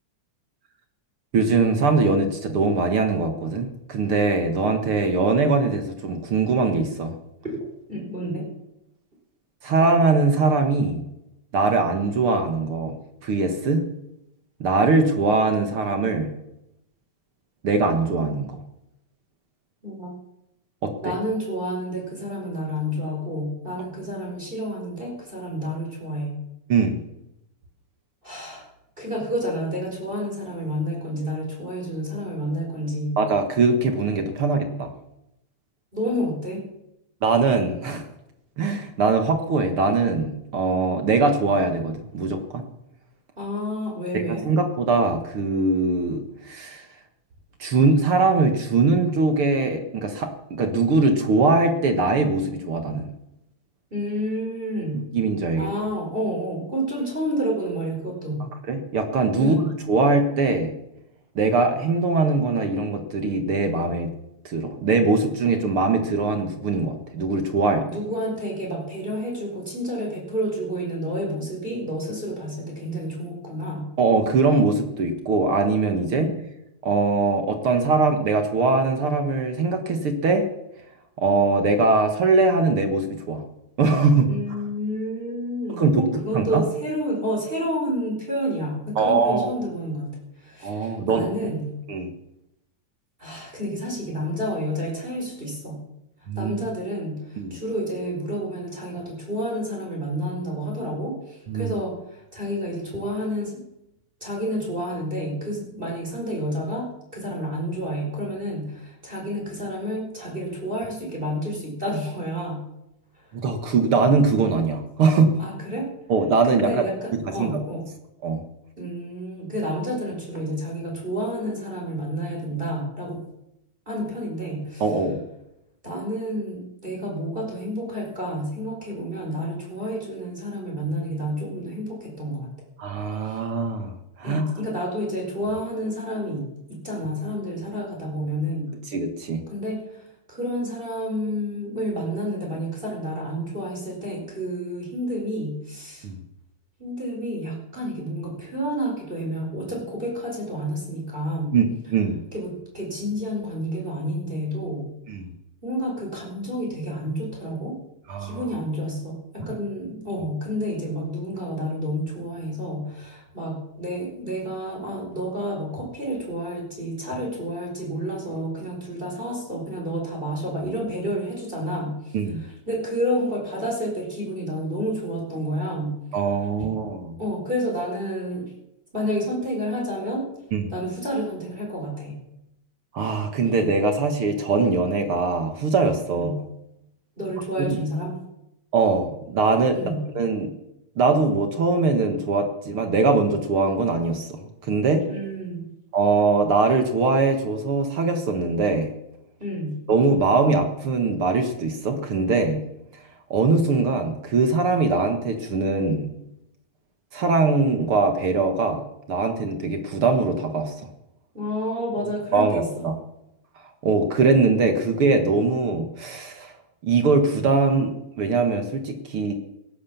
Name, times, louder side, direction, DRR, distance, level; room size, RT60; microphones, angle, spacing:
voice 1, 1.3-7.1 9.6-11.0 11.5-13.0 13.2-13.8 14.6-16.3 17.6-18.6 20.8-21.1 26.7-27.0 33.2-34.9 37.2-38.0 38.6-42.6 44.1-46.8 47.6-53.1 55.1-55.7 58.7-59.6 59.9-60.7 61.4-64.1 64.5-67.8 74.0-76.3 76.8-80.4 81.2-83.4 83.8-84.3 85.8-86.0 86.3-86.6 89.0-89.5 90.6-91.3 91.9-92.1 96.3-96.5 97.4-97.6 101.5-101.7 113.3-115.4 116.1-116.9 117.4-117.6 118.2-118.4 124.8-125.2 132.8-133.9 134.2-134.4 138.9-139.4 146.0-146.2 151.5-152.2 155.1-155.3 158.1-158.4 172.1-172.4 176.1-177.1 180.5-180.6 182.9-186.3 187.6-187.8 188.7-189.8 190.2-190.5 191.0-195.0 195.9-198.9 199.9-202.6 203.3-206.1 207.1-210.9 212.0-212.1 212.3-212.9 213.8-216.5 216.8-219.3, right 3 dB, 55° right, 6 dB, 2.1 m, -21 dB
voice 2, 7.9-8.5 19.8-20.2 21.0-26.4 28.2-28.7 29.0-33.2 35.9-36.7 43.4-44.4 53.9-55.0 55.6-58.5 59.4-59.7 67.6-73.9 76.1-76.4 84.2-90.1 90.4-91.7 93.2-95.8 96.3-103.6 104.2-112.6 115.4-115.9 116.4-117.9 118.8-123.2 123.9-124.9 125.8-132.5 134.2-138.7 139.5-146.1 146.8-151.6 152.3-154.9 155.6-157.7 158.2-176.0 177.2-178.5 178.9-180.3 180.7-182.2 186.1-186.4 187.2-188.2 189.7-190.0 195.0-195.6 199.4-199.8 211.3-213.0, equal, 15° right, -1 dB, 4.9 m, -29 dB
17.5 x 11.5 x 7.0 m, 0.86 s
omnidirectional pair, 3.3 m